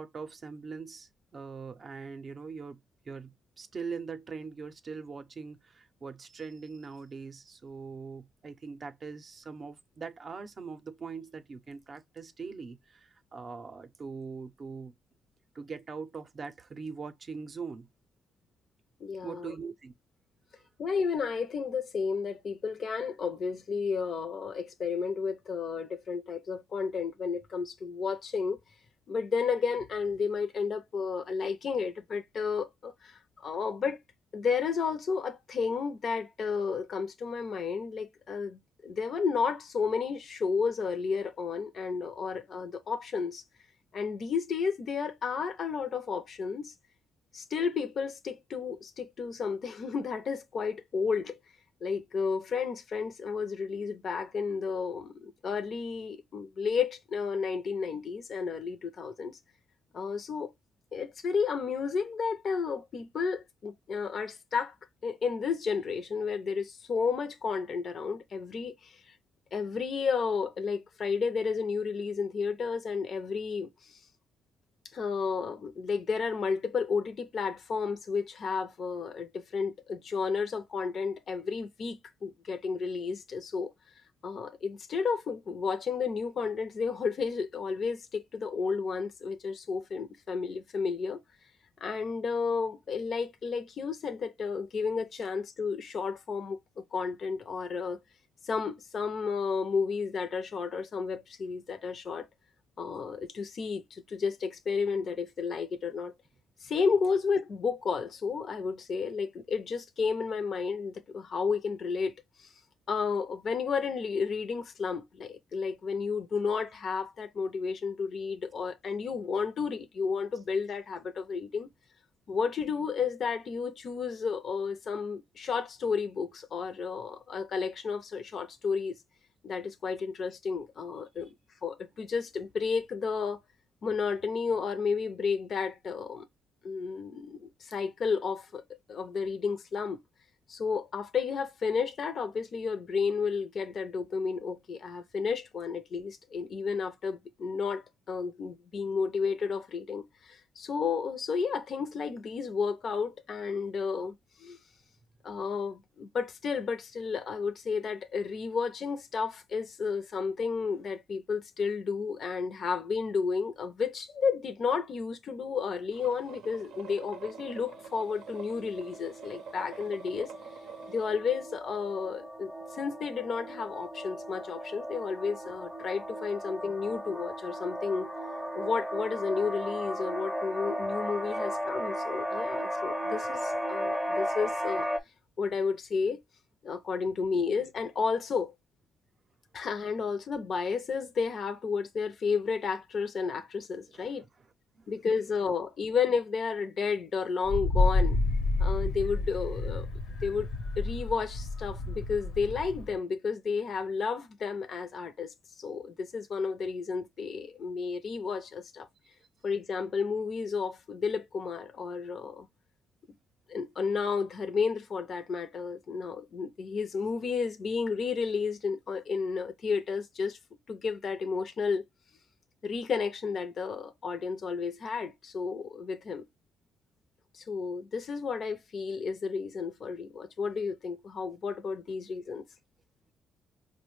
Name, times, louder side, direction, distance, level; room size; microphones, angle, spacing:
voice 1, 0.0-2.8 3.1-14.9 15.5-17.9 19.2-19.9 20.5-20.6 131.2-131.3 181.3-181.4 193.9-194.3 194.8-194.9, right 5 dB, 40° right, 0.5 m, -42 dB
voice 2, 19.0-19.5 20.8-28.6 29.1-34.0 34.3-43.4 43.9-46.7 47.3-51.4 51.8-59.4 59.9-60.5 60.9-64.7 65.0-69.2 69.5-74.0 74.8-83.7 84.2-91.2 91.8-98.0 98.4-102.3 102.8-106.1 106.6-112.5 112.9-121.7 122.3-129.0 129.4-131.3 131.6-133.4 133.8-136.2 136.6-138.6 138.9-140.0 140.5-154.6 155.2-170.3 170.9-178.1 178.5-184.9 185.4-186.2 186.6-188.5 189.5-194.2 194.9-198.2 198.6-199.9 200.2-200.5 200.8-208.9 209.4-212.5 213.5-220.4 220.7-221.8 222.6-226.3 227.3-232.4, left 5 dB, 55° left, 0.5 m, -32 dB
sound 1, 165.9-171.0, right 7 dB, 85° right, 0.6 m, -47 dB
sound 2, 167.3-185.0, equal, ahead, 0.5 m, -36 dB
Wind, 197.4-203.0, left 2 dB, 80° left, 0.8 m, -29 dB
4.8 x 2.1 x 3.0 m
cardioid pair, 90°, 0 cm